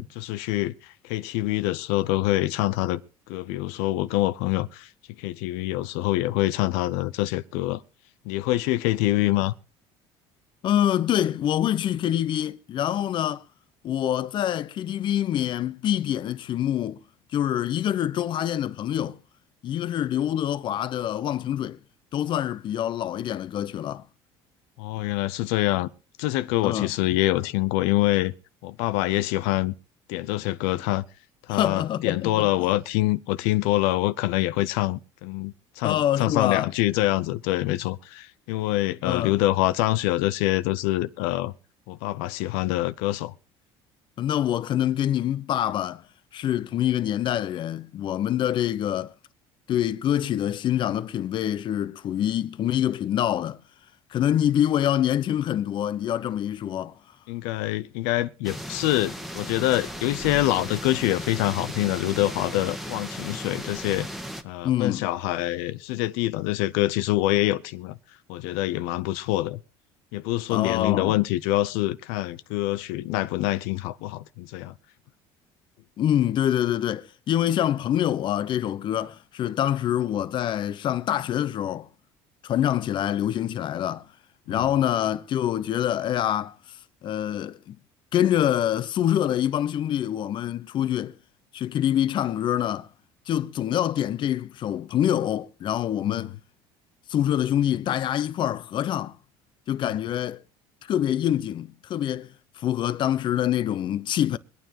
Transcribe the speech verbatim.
就是去 K T V 的时候都会唱他的歌，比如说我跟我朋友去 K T V，有时候也会唱他的这些歌。你会去 K T V 吗？嗯，对，我会去 K T V，然后呢，我在 K T V 里面必点的曲目就是一个是周华健的《朋友》，一个是刘德华的《忘情水》，都算是比较老一点的歌曲了。哦，原来是这样。这些歌我其嗯，实也有听过，因为我爸爸也喜欢点这些歌，他他点多了，我听我听多了，我可能也会唱，跟唱呃，唱是吧？上两句这样子。对，没错。因为呃，刘嗯，德华、张学友这些都是呃我爸爸喜欢的歌手。那我可能跟您爸爸是同一个年代的人，我们的这个对歌曲的欣赏的品味是处于同一个频道的。可能你比我要年轻很多，你要这么一说。应该应该也不是，我觉得有一些老的歌曲也非常好听的，刘德华的《忘情水》这些，呃，《笨嗯。小孩》《世界第一等》这些歌，其实我也有听了，我觉得也蛮不错的。也不是说年龄的问哦，题，主要是看歌曲耐不耐听，好不好听这样。嗯，对对对对，因为像《朋友》啊这首歌是当时我在上大学的时候传唱起来、流行起来的，然后嗯，呢就觉得哎呀，呃，跟着宿舍的一帮兄弟，我们出去去 K T V 唱歌呢，就总要点这首《朋友》，然后我们嗯，宿舍的兄弟大家一块儿合唱，就感觉特别应景，特别符合当时的那种气氛。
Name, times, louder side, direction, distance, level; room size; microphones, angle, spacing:
voice 1, 0.0-3.0 3.3-4.9 5.2-7.8 8.3-9.5 24.8-25.9 26.2-28.3 28.6-29.7 30.1-31.0 31.5-41.5 41.9-43.3 57.3-64.1 64.4-68.0 68.3-69.6 70.1-74.7 84.5-84.7 96.0-96.3 99.8-99.9, left 16 dB, 90° left, 0.6 m, -25 dB
voice 2, 10.6-13.4 13.8-17.0 17.3-19.2 19.6-21.8 22.1-24.0 26.6-26.9 31.5-32.5 35.8-36.7 39.0-39.4 44.2-46.0 46.3-49.1 49.7-53.6 54.1-56.9 64.6-65.0 70.5-71.2 76.0-81.9 82.4-84.1 84.5-86.6 87.0-87.8 88.1-91.1 91.5-92.9 93.3-96.4 97.1-99.2 99.7-100.4 100.9-102.3 102.6-104.4, left 11 dB, 45° left, 0.8 m, -25 dB
sound 1, 58.4-64.4, equal, ahead, 1.4 m, -36 dB
24.5 x 9.2 x 2.9 m
cardioid pair, 120°, 11 cm